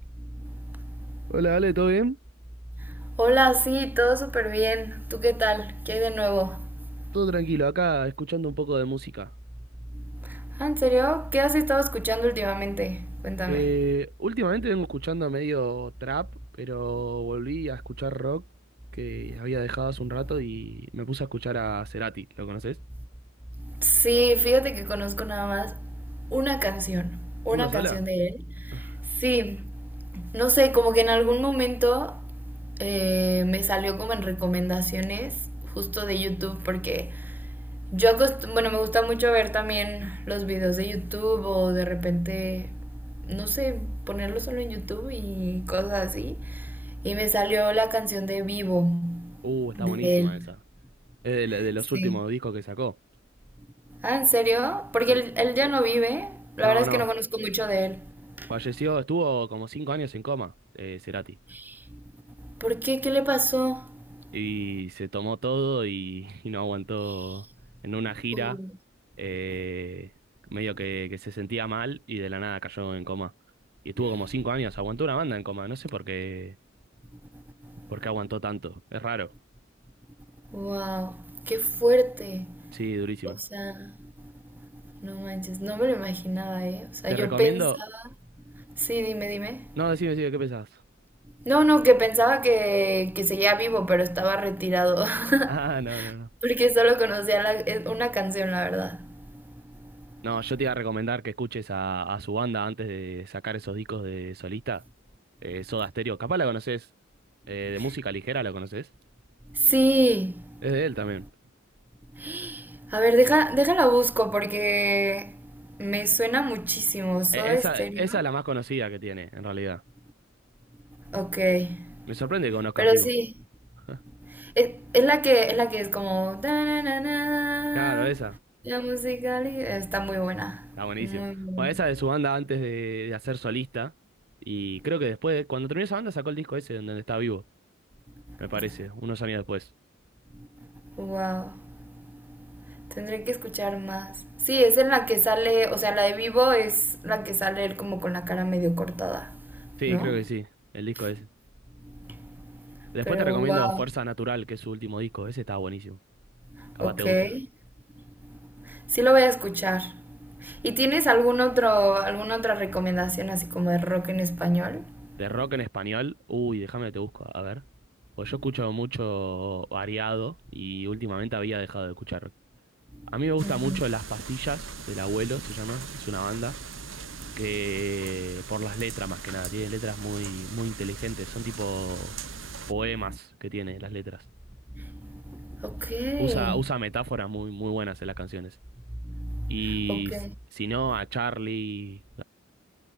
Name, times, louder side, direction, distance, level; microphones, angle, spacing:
voice 1, 1.3-2.2 7.1-9.3 13.5-16.3 16.6-18.4 19.0-22.8 27.5-28.0 28.7-28.9 49.4-50.4 51.2-53.0 55.1-55.2 56.6-57.0 58.5-61.4 64.3-67.4 67.8-68.6 69.2-70.1 70.5-73.3 73.8-76.5 77.9-79.3 82.7-83.4 87.1-87.8 89.8-90.7 95.5-96.3 100.2-104.8 105.4-106.9 107.5-108.9 110.6-111.2 117.3-119.8 122.1-123.1 123.9-124.0 127.7-128.4 130.8-131.3 131.6-133.9 134.5-137.4 138.4-139.7 149.8-150.5 150.7-151.3 152.9-156.0 156.8-157.2 165.2-167.6 168.2-172.3 173.1-176.6 177.4-182.2 182.7-184.2 186.2-188.5 189.5-190.2 190.5-192.2, right 4 dB, 50° right, 0.7 m, -29 dB
voice 2, 3.2-6.7 10.3-13.6 23.8-25.8 26.3-28.4 28.6-28.9 29.1-29.7 30.1-32.2 32.8-35.4 35.7-37.4 37.9-42.7 43.2-46.7 47.0-49.3 49.7-50.5 51.9-52.2 54.0-58.0 58.4-58.5 61.5-61.7 62.6-63.8 67.0-67.4 68.3-68.7 80.5-81.2 81.5-82.5 83.2-83.9 85.0-87.6 88.8-89.6 91.5-95.6 95.9-96.1 96.4-99.1 107.8-107.9 109.6-110.4 112.2-115.3 115.8-118.2 121.1-121.9 122.8-123.3 124.3-128.1 128.7-130.6 131.0-131.7 138.5-138.7 141.0-141.6 142.9-149.3 149.9-150.2 151.0-151.1 153.1-153.8 156.8-157.5 158.7-159.9 160.4-164.8 173.4-173.8 185.6-186.6 189.2-189.6 189.9-190.3, right 1 dB, 10° right, 0.7 m, -25 dB
Rain on Window with Thunder, 173.4-182.7, right 5 dB, 80° right, 3.8 m, -40 dB
head